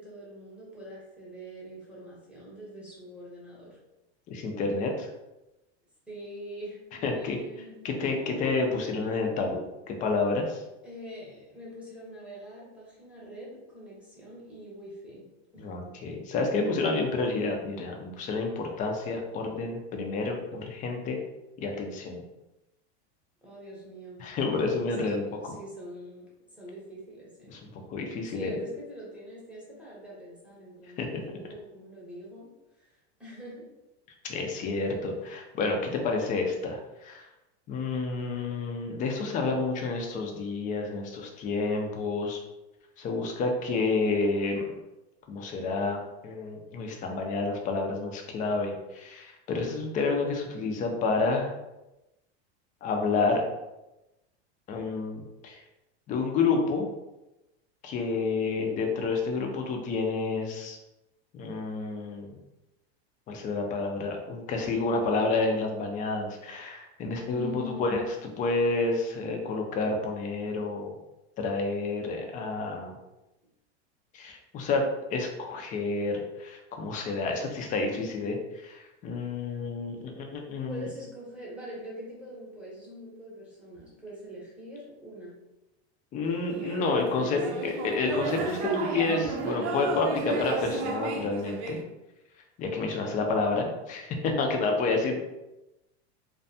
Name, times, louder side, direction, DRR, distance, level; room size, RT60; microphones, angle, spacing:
voice 1, 0.0-3.8 6.1-8.5 10.8-15.3 15.5-15.7 23.4-24.2 25.0-27.6 28.3-32.5 32.8-33.7 58.4-58.8 67.3-67.9 80.7-85.3 87.0-87.8, equal, 5° right, -6 dB, 0.8 m, -44 dB
voice 2, 4.3-5.1 7.0-7.4 7.8-10.6 15.6-21.2 21.6-22.2 24.2-25.5 27.5-27.6 27.9-28.6 31.0-31.4 34.3-37.2 37.7-42.4 43.0-44.7 45.3-51.5 52.8-53.4 54.7-55.6 56.1-56.8 57.8-60.8 61.3-62.3 63.3-68.0 68.4-70.9 71.4-72.9 74.1-74.8 75.1-80.8 86.1-91.8 92.6-95.2, left 3 dB, 25° left, 2 dB, 0.4 m, -29 dB
sound 1, 86.5-91.8, right 5 dB, 80° right, 0.6 m, -32 dB
2.5 x 2.2 x 2.6 m, 0.97 s
supercardioid pair, 130°, 33 cm